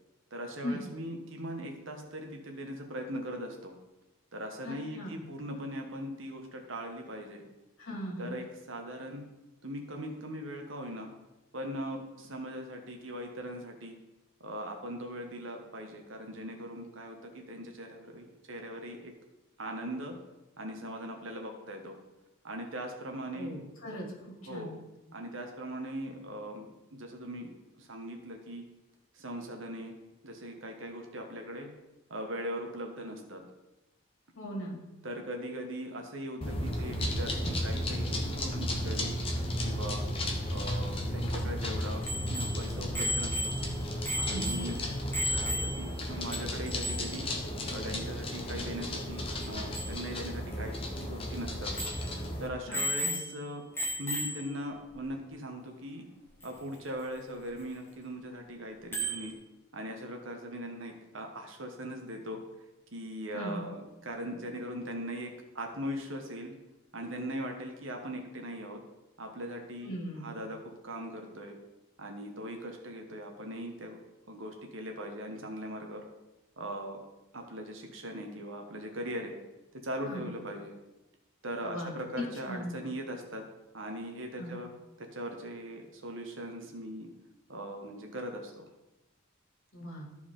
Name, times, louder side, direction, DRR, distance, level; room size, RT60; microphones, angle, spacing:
voice 1, 0.3-3.7 4.3-7.4 8.2-9.2 9.6-11.1 11.5-14.0 14.4-19.1 19.6-20.2 20.6-22.0 22.4-23.5 24.5-24.8 25.1-26.6 26.9-27.5 27.8-28.6 29.1-29.9 30.2-31.7 32.1-33.4 35.0-39.1 39.6-40.1 40.5-42.0 42.3-43.6 44.1-44.8 45.3-47.3 47.7-51.7 52.4-53.6 54.0-56.1 56.4-59.4 59.7-62.4 62.9-66.5 66.9-68.8 69.2-69.9 70.2-70.6 70.8-71.5 72.0-74.0 74.3-76.0 76.6-77.0 77.3-79.3 79.7-80.7 81.4-83.4 83.7-84.7 85.0-87.1 87.5-88.6, equal, 70° right, 3 dB, 1.4 m, -40 dB
voice 2, 4.6-5.2 7.8-8.4 23.3-24.7 34.4-34.8 44.3-44.6 52.7-53.2 63.3-63.6 69.8-70.3 80.0-80.3 81.6-82.7 84.4-84.6 89.7-90.1, equal, 80° left, -3 dB, 2.4 m, -39 dB
sound 1, 36.4-52.5, equal, 25° left, 1.0 m, -34 dB
Bicycle bell, 42.0-46.0 46.3-46.4 46.7-47.2 49.4-49.5 49.7-49.9 50.5-50.6 51.0-51.1 51.7-52.1 52.7-53.5 53.8-54.5 56.4-56.5 58.9-59.3, equal, 10° left, 1.2 m, -34 dB
13.5 x 4.7 x 3.8 m, 1.0 s
head